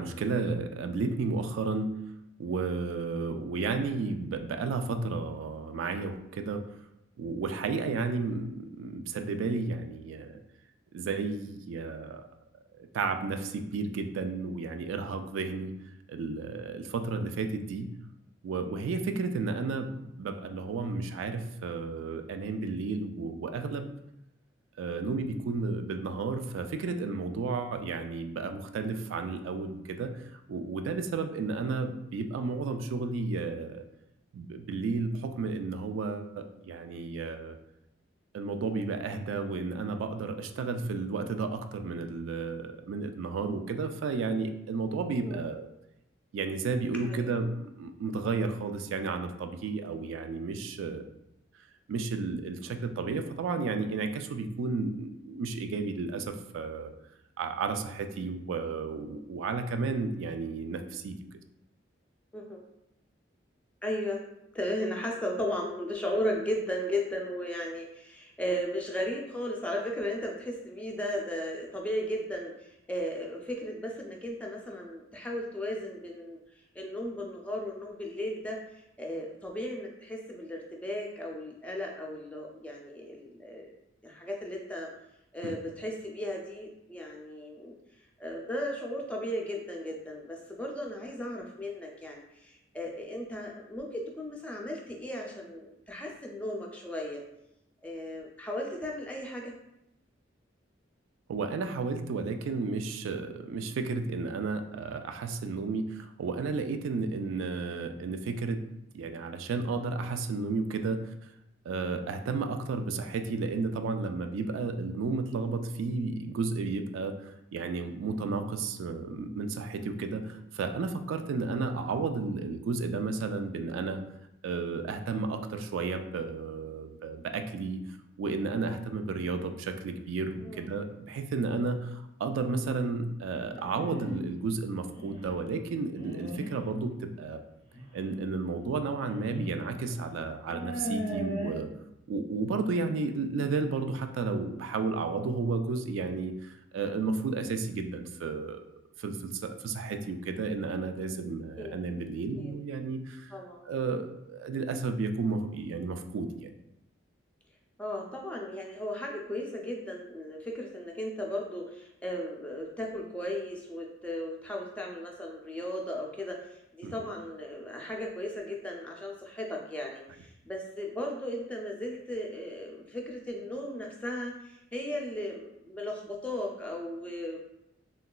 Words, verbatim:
مشكلة قابلتني مؤخرًا و ويعني ب بقى لها فترة معايا وكده، والحقيقة يعني م مسببة لي يعني زي تعب نفسي كبير جدًا، ويعني إرهاق ذهني ال الفترة اللي فاتت دي، و وهي فكرة إن أنا بابقى اللي هو مش عارف آه، أنام بالليل، و وأغلب آآ نومي بيكون بالنهار، ففكرة الموضوع يعني بقى مختلف عن الأول وكده، و وده بسبب إن أنا بيبقى معظم شغلي آه، ب بالليل بحكم إن هو يعني آه، الموضوع بيبقى أهدى، وإن أنا باقدر أشتغل في الوقت ده أكتر من ال من النهار وكده، فيعني الموضوع بيبقى يعني زي ما بيقولوا كده م متغيّر خالص يعني عن الطبيعي، أو يعني مش مش ال الشكل الطبيعي، فطبعًا يعني انعكاسه بيكون مش إيجابي للأسف آه، ع على صحتي و وعلى كمان يعني نفسيتي وكده. اهم. أيوه، ت أنا حاسة طبعًا بشعورك جدًا، جدًا، ويعني آآ مش غريب خالص على فكرة اللي أنت بتحس بيه ده، ده طبيعي جدًا. آآ فكرة بس إنك أنت مثلًا تحاول توازن بين النوم بالنهار والنوم بالليل ده، آآ طبيعي إنك تحس بالارتباك أو القلق أو ال يعني ال الحاجات اللي أنت آآ إمم. بتحس بيها دي، يعني آآ ده شعور طبيعي جدًا، جدًا. بس برضه أنا عايزة أعرف منّك يعني آآ أنت ممكن تكون مثلًا عملت إيه عشان تحسّن نومك شوية؟ آآ حاولت تعمل أي حاجة؟ هو أنا حاولت، ولكن مش مش فكرة إن أنا أ أحسّن نومي، هو أنا لقيت إن إن إن فكرة يعني علشان أقدر أحسّن نومي وكده، آآ أهتم أكتر بصحّتي، لإن طبعًا لمّا بيبقى النوم متلخبط فيه جزء بيبقى يعني متناقص آه، من صحّتي وكده، فأنا فكّرت إن أنا أعوّض ال الجزء ده مثلًا بإن أنا آآ أهتم أكتر شوية ب ب بأكلي، وإن أنا أهتم بالرياضة بشكل كبير إمم. وكده، بحيث إن أنا أقدر مثلًا آآ أعوّض ال الجزء المفقود ده، ولكن ال الفكرة برضه بتبقى إن إن الموضوع نوعًا ما بينعكس على على نفسيتي، و و وبرضه يعني لا زال برضه حتى لو باحاول أعوّضه، هو جزء يعني آآ المفروض أساسي جدًا في في في الص في صحّتي وكده، إن أنا لازم آه، أكيد، أنام بالليل، أكيد، ويعني طبعًا. آآ للأسف بيكون مف يعني مفقود يعني. آه طبعًا، يعني هو حاجة كويسة جدًا فكرة إنّك أنت برضه آآ تاكل كويس وت وتحاول تعمل مثلًا رياضة أو كده، دي إمم. طبعًا آه، حاجة كويسة جدًا عشان صحتك يعني. بس برضه أنت ما زلت آآ فكرة النوم نفسها هي اللي ملخبطاك، أو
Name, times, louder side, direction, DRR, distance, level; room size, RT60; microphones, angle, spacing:
voice 1, 0.0-1.9 2.4-6.6 7.2-10.4 10.9-12.2 12.8-15.7 16.1-17.9 18.4-23.9 24.8-33.8 34.3-37.6 38.3-45.7 46.3-51.0 51.9-56.9 57.4-61.2 85.4-85.6 101.3-108.6 108.9-111.1 111.7-124.0 124.4-127.8 128.2-137.4 137.9-141.7 142.1-148.6 149.0-153.3 153.7-156.5 166.8-166.9, right 4 dB, 85° right, 8 dB, 0.3 m, -32 dB
voice 2, 63.8-64.2 64.5-76.4 76.8-78.6 79.0-83.8 84.0-84.9 85.3-87.7 88.2-97.2 97.8-99.5 130.4-130.8 151.6-151.8 152.3-152.5 153.3-153.7 157.8-177.4, left 1 dB, 5° left, -1 dB, 0.3 m, -36 dB
Dog Whining, 133.5-134.2 134.9-135.3 135.9-136.5 137.7-137.9 139.0-139.6 139.9-140.0 140.5-141.5, equal, 30° right, 0.7 m, -37 dB
3.8 x 2.2 x 2.2 m, 0.84 s
head